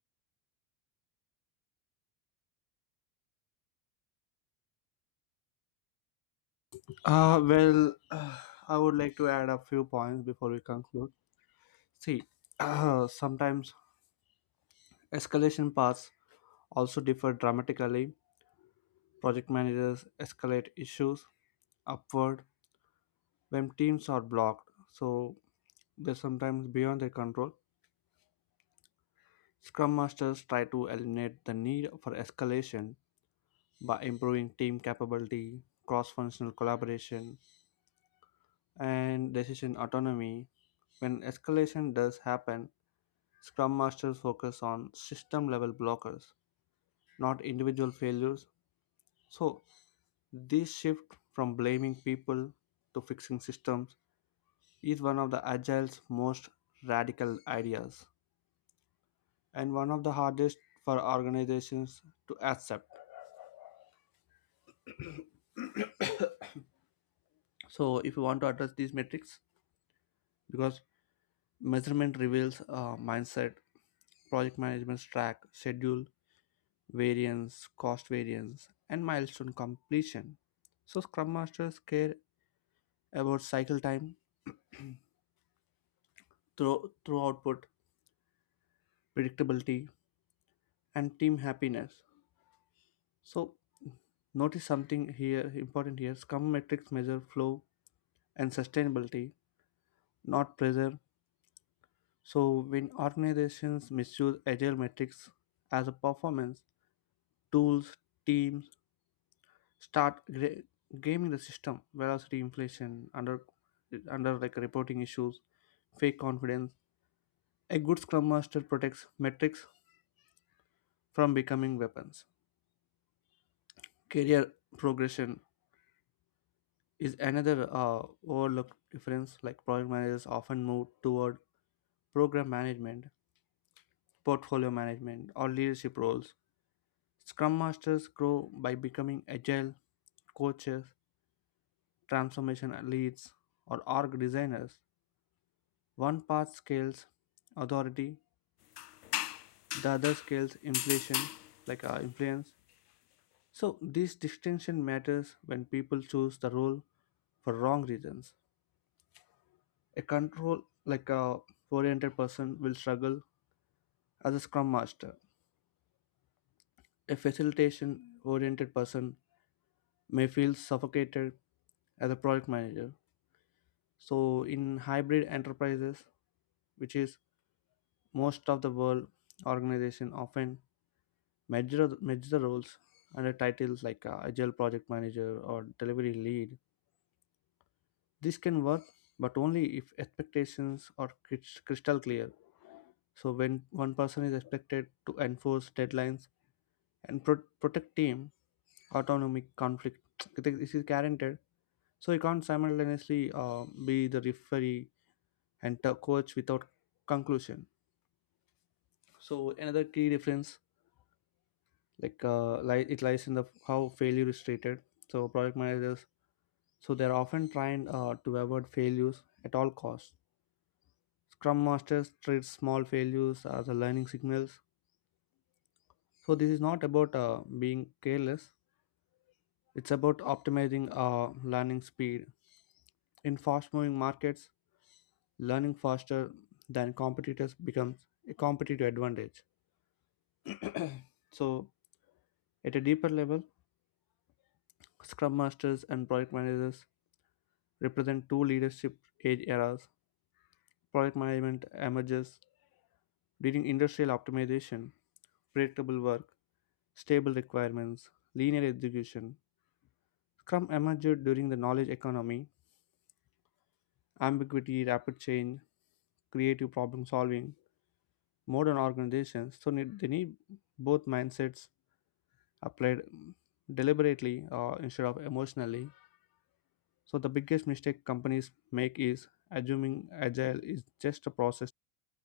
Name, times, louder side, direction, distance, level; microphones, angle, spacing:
voice 1, 6.7-11.1 12.0-12.2 12.6-13.7 15.1-16.1 16.7-18.1 19.2-21.2 21.9-22.4 23.5-24.6 25.0-25.4 26.0-27.5 29.7-32.9 33.8-35.6 35.9-37.4 38.8-40.5 41.0-42.7 43.6-46.2 47.2-48.4 49.3-49.6 50.3-51.0 51.4-52.5 52.9-53.9 54.8-56.5 56.8-58.0 59.5-60.5 60.9-62.0 62.3-63.8 64.9-65.3 65.6-66.6 67.7-69.4 70.5-70.8 71.6-73.5 74.3-76.1 76.9-78.6 78.9-80.3 80.9-82.2 83.1-84.1 84.5-85.0 86.6-87.6 89.2-89.9 90.9-91.9 93.3-93.5 93.8-93.9 94.3-97.6 98.4-99.3 100.2-101.0 102.3-105.3 105.7-106.6 107.5-107.9 108.3-108.7 109.9-110.6 110.9-113.4 113.9-115.4 116.0-116.7 117.7-119.7 121.2-122.2 124.1-124.5 124.8-125.4 127.0-131.4 132.1-133.1 134.3-136.3 137.4-139.7 140.4-140.9 142.1-143.3 143.7-144.7 146.0-147.0 147.6-148.2 149.7-151.3 151.7-152.4 153.6-156.8 157.5-158.2 160.0-161.4 161.7-163.2 164.2-165.2 167.1-169.1 170.1-171.3 172.0-172.9 174.0-176.0 176.8-177.1 178.1-179.1 179.4-180.6 181.5-182.8 183.1-186.6 188.2-188.9 189.2-192.3 192.6-192.8 193.2-196.2 197.1-198.3 198.9-199.9 200.2-201.4 202.0-204.9 205.6-206.7 207.1-207.6 209.2-210.6 212.0-214.8 215.1-216.0 216.8-219.2 219.5-220.1 221.4-224.6 226.3-228.5 229.7-232.3 233.2-234.5 235.4-236.4 236.7-238.0 238.2-239.3 240.5-241.0 241.3-241.7 242.6-243.5 245.0-246.8 247.8-248.9 249.2-249.8 250.9-252.3 253.4-254.9 255.5-256.2 257.1-258.1 258.3-259.4 260.5-262.5 264.2-265.6 266.3-267.5 268.5-271.7 272.6-273.3 273.7-275.9 277.1-281.7, left 16 dB, 50° left, 2.6 m, -33 dB
sound 1, 148.8-150.3 150.7-151.9, left 15 dB, 85° left, 2.5 m, -36 dB
hypercardioid pair, 95°, 46 cm